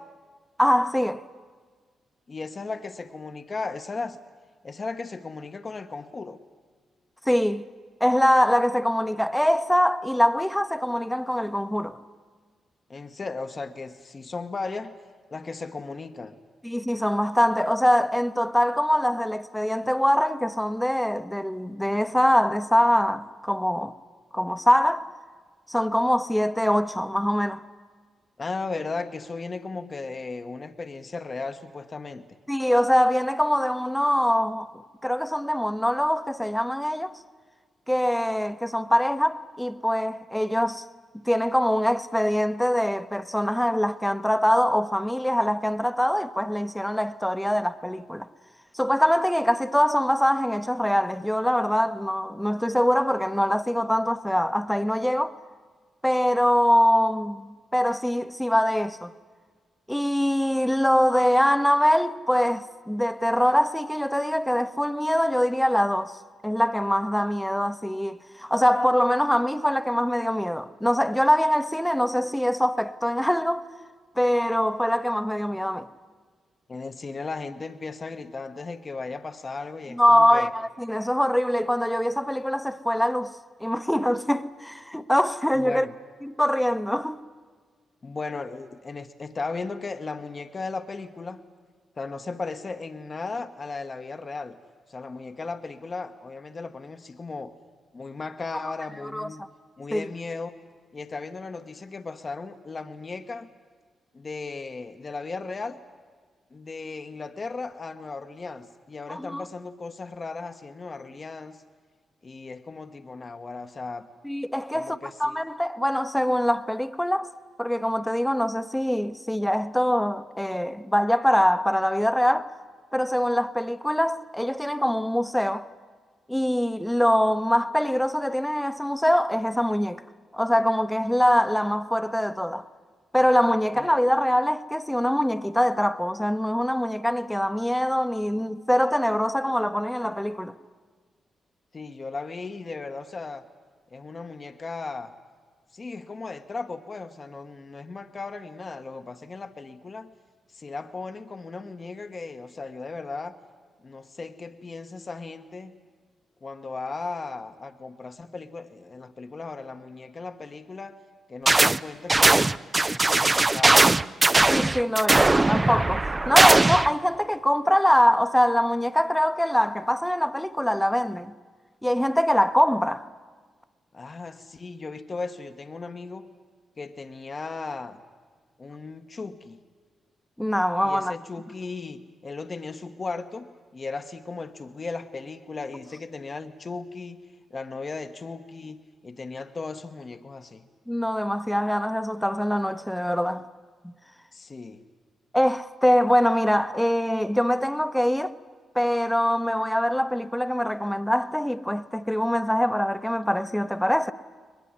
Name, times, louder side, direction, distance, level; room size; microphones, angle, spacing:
voice 1, 0.6-1.2 7.3-7.6 8.0-12.0 16.6-23.9 24.3-25.1 25.7-27.6 32.5-34.7 35.0-37.1 37.9-40.8 41.2-48.3 48.7-55.4 56.0-59.1 59.9-66.2 66.4-73.7 74.2-75.9 79.9-83.3 83.6-85.8 86.2-87.2 99.1-99.3 99.9-100.1 109.1-109.4 114.2-117.3 117.6-122.5 122.9-125.7 126.3-130.0 130.3-132.7 133.1-140.5 164.5-171.3 171.8-173.1 180.4-181.1 190.9-193.5 193.8-193.9 195.3-198.3 198.7-204.1, equal, 5° left, 1.0 m, -23 dB
voice 2, 2.3-4.2 4.6-6.4 12.9-15.0 15.3-16.4 28.4-32.2 76.7-80.5 85.5-85.9 88.0-91.4 92.0-94.6 94.9-97.6 97.9-99.4 99.8-100.5 100.9-103.5 104.1-105.8 106.5-111.6 112.2-114.1 114.7-115.4 133.7-134.0 141.7-143.5 143.9-145.1 145.7-150.1 150.5-153.4 153.8-155.7 156.4-161.0 161.3-162.5 162.8-163.9 173.9-176.3 176.8-178.0 178.6-179.6 180.8-187.2 187.5-190.7 194.3-194.8, left 4 dB, 45° left, 1.2 m, -36 dB
sound 1, 161.5-161.8 162.1-166.9, right 2 dB, 30° right, 0.6 m, -19 dB
22.0 x 21.0 x 9.6 m
hypercardioid pair, 45°, 0 cm